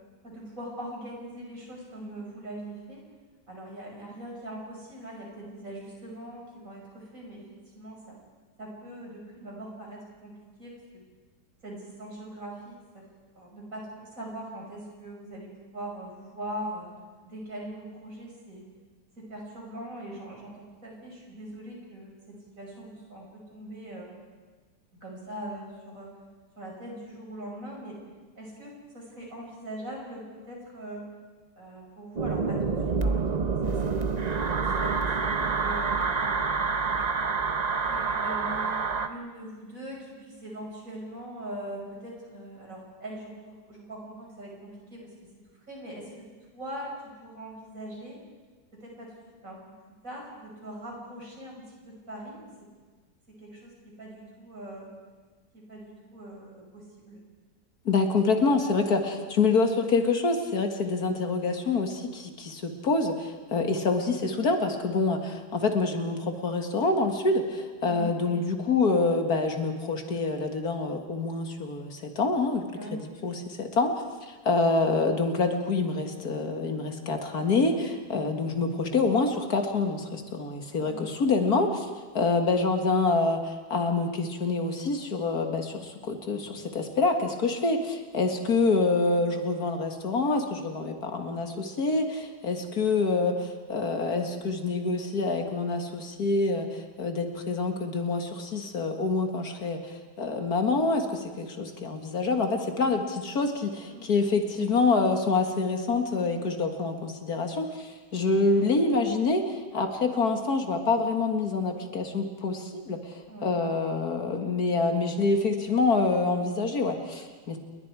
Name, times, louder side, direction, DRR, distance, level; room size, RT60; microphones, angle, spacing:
voice 1, 0.2-3.0 3.5-7.5 7.7-8.2 8.6-10.3 10.6-11.0 11.6-13.1 13.3-16.9 17.2-18.6 19.2-24.2 25.0-26.1 26.6-28.0 28.4-31.1 31.6-36.6 37.8-45.1 45.7-46.3 46.5-48.2 48.8-49.1 49.4-49.6 50.0-52.5 53.4-54.9 55.5-57.2 67.8-68.1 72.7-73.0 80.9-81.1 103.9-104.2 113.3-113.6, right 1 dB, 50° right, -2 dB, 6.8 m, -41 dB
sound 1, 32.2-39.1, right 4 dB, 35° right, 0.8 m, -27 dB
voice 2, 57.9-72.6 73.2-73.9 74.2-81.9 82.1-117.6, left 3 dB, 65° left, 5 dB, 2.2 m, -26 dB
29.0 x 21.5 x 4.8 m, 1.4 s
omnidirectional pair, 1.8 m